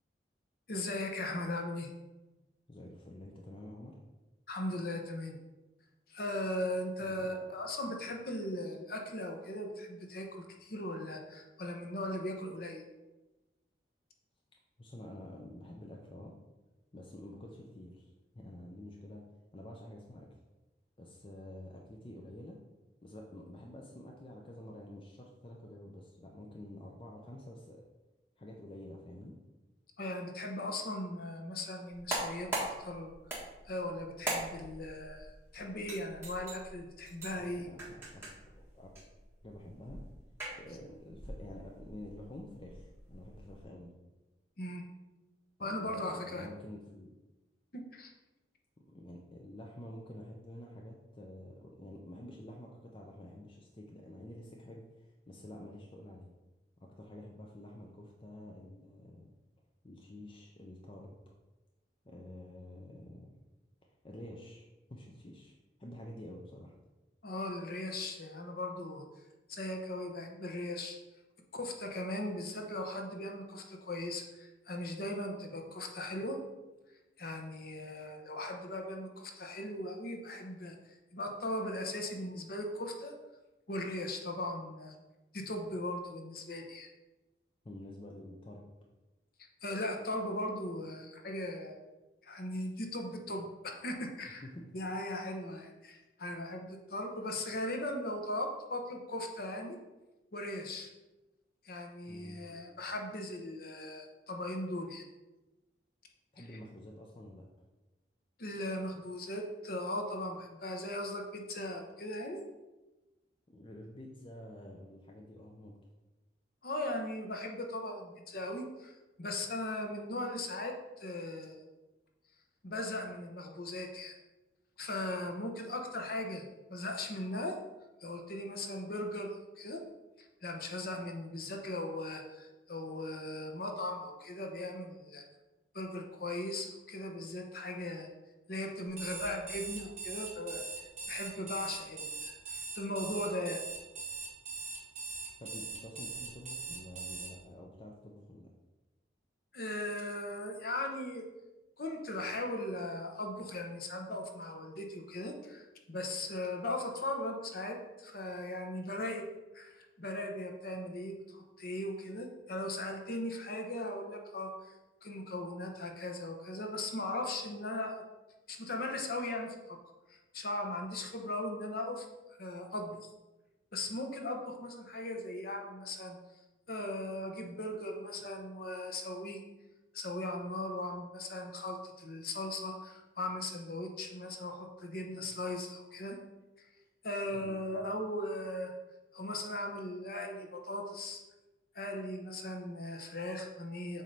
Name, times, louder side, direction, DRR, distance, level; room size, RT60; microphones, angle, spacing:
voice 1, 0.7-1.9 4.5-5.4 6.1-12.8 30.0-33.1 33.6-37.7 44.6-44.8 45.6-46.5 47.7-48.1 67.2-69.0 69.5-71.0 71.5-76.4 77.2-83.1 83.7-84.9 85.3-86.9 89.6-91.8 92.2-94.4 94.7-99.8 100.3-100.9 101.6-105.0 106.4-106.5 108.4-112.4 116.6-121.6 122.6-124.2 124.8-127.6 128.0-129.8 130.4-135.2 135.7-138.1 138.5-140.6 141.1-143.6 149.5-151.2 151.8-159.3 159.5-168.0 168.5-169.8 170.1-173.1 173.7-176.4 176.7-179.4 179.9-186.2 186.6-186.7 187.0-188.7 189.1-191.2 191.7-194.0, left 1 dB, 50° left, 3 dB, 0.9 m, -38 dB
voice 2, 2.7-4.0 7.0-7.3 14.8-16.4 16.9-19.3 19.5-20.3 21.0-22.6 23.0-27.8 28.4-29.4 37.4-38.9 39.4-40.0 40.5-43.9 45.6-47.1 48.8-56.3 56.8-59.3 59.8-61.1 62.0-63.3 64.0-65.5 65.8-66.8 87.6-88.6 94.4-94.7 102.1-102.4 106.3-107.5 113.5-115.8 145.4-148.5 187.3-187.6, left 1 dB, 25° left, 0 dB, 0.5 m, -49 dB
sound 1, 31.9-43.6, right 1 dB, 10° right, 1.5 m, -43 dB
Alarm, 138.9-147.3, right 4 dB, 35° right, 1.3 m, -41 dB
7.3 x 2.8 x 5.2 m, 1.1 s
head